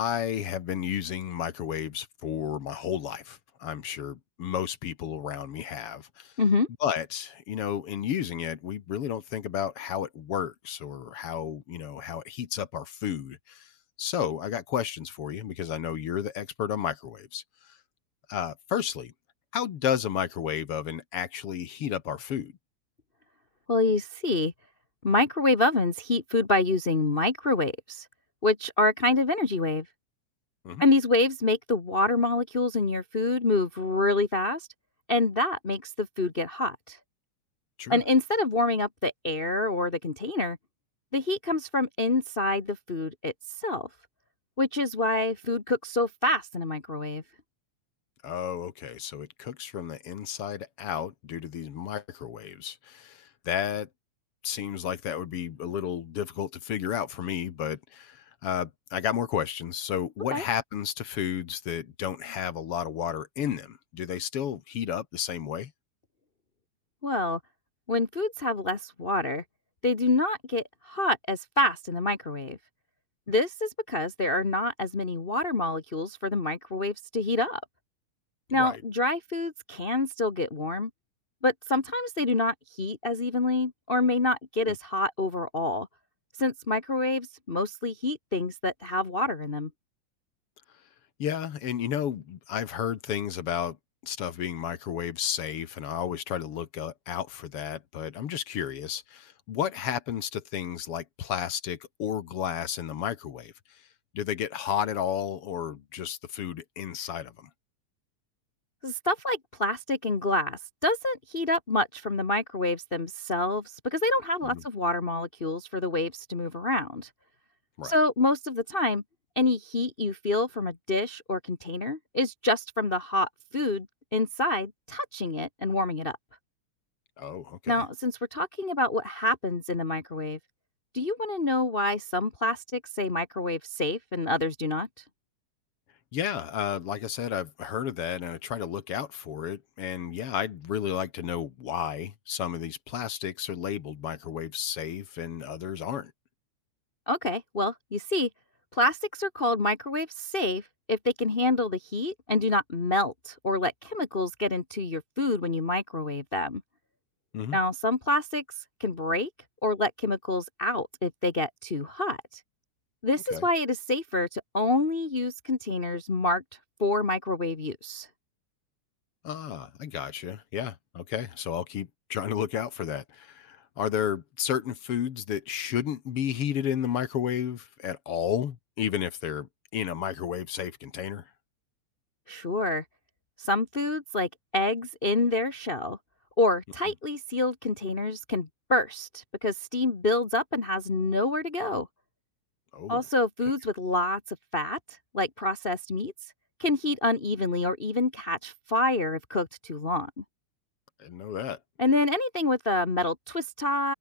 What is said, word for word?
I have been using microwaves for my whole life. I'm sure most people around me have. hmm But, you know, in using it, we really don't think about how it works or how, you know, how it heats up our food. So I got questions for you because I know you're the expert on microwaves. Uh, firstly, how does a microwave oven actually heat up our food? Well, you see, microwave ovens heat food by using microwaves, which are a kind of energy wave. Hmm. And these waves make the water molecules in your food move really fast, and that makes the food get hot. And True. instead of warming up the air or the container, the heat comes from inside the food itself, which is why food cooks so fast in a microwave. Oh, okay. So it cooks from the inside out due to these microwaves. That seems like that would be a little difficult to figure out for me, but uh, I got more questions. So, what Okay. happens to foods that don't have a lot of water in them? Do they still heat up the same way? Well, when foods have less water, they do not get hot as fast in the microwave. This is because there are not as many water molecules for the microwaves to heat up. Now, Right. dry foods can still get warm, but sometimes they do not heat as evenly or may not get Mm. as hot overall, since microwaves mostly heat things that have water in them. Yeah. And, you know, I've heard things about stuff being microwave safe, and I always try to look o- out for that. But I'm just curious, what happens to things like plastic or glass in the microwave? Do they get hot at all or just the food inside of them? Stuff like plastic and glass doesn't heat up much from the microwaves themselves because they don't have lots of water molecules for the waves to move around. Right. So, most of the time, any heat you feel from a dish or container is just from the hot food inside touching it and warming it up. Oh, okay. Now, since we're talking about what happens in the microwave, do you want to know why some plastics say microwave safe and others do not? Yeah, uh, like I said, I've heard of that and I try to look out for it. And yeah, I'd really like to know why some of these plastics are labeled microwave safe and others aren't. Okay, well, you see, plastics are called microwave safe if they can handle the heat and do not melt or let chemicals get into your food when you microwave them. Hmm. Now, some plastics can break or let chemicals out if they get too hot. This is Okay. why it is safer to only use containers marked for microwave use. Ah, I gotcha. Yeah. Okay. So I'll keep trying to look out for that. Are there certain foods that shouldn't be heated in the microwave at all, even if they're in a microwave safe container? Sure, some foods, like eggs in their shell or Mhm. tightly sealed containers, can burst because steam builds up and has nowhere to go. Oh, Also, foods with lots of fat, like processed meats, can heat unevenly or even catch fire if cooked too long. I didn't know that. And then anything with a metal twist tie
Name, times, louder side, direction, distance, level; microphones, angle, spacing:
voice 1, 0.0-6.3 6.8-13.7 14.0-17.4 18.3-19.1 19.5-22.5 30.6-30.8 37.8-38.0 48.2-53.9 54.4-65.7 78.5-78.8 84.6-84.8 91.2-93.8 94.0-103.5 104.1-107.5 114.4-114.6 117.8-117.9 127.2-127.7 136.1-146.1 157.3-157.6 163.3-163.4 169.2-181.2 192.7-193.1 201.0-201.6, left 9 dB, 55° left, 2.0 m, -32 dB
voice 2, 6.4-6.7 23.7-24.5 25.0-28.1 28.4-29.9 30.8-34.7 35.1-37.0 37.9-40.6 41.1-43.3 43.6-43.9 44.6-47.2 60.3-60.4 67.0-67.4 67.9-69.4 69.8-72.6 73.3-77.6 78.5-80.9 81.4-85.9 86.4-89.7 108.8-117.1 117.8-119.0 119.4-123.9 124.1-126.1 127.7-130.4 130.9-134.9 147.1-148.3 148.7-156.6 157.5-158.4 158.8-159.3 159.6-162.4 163.0-166.4 166.8-168.1 182.3-182.8 183.4-186.0 186.4-191.9 192.9-194.8 195.1-196.1 196.6-200.2 201.8-203.9, left 2 dB, 75° left, 0.5 m, -27 dB
omnidirectional pair, 3.5 m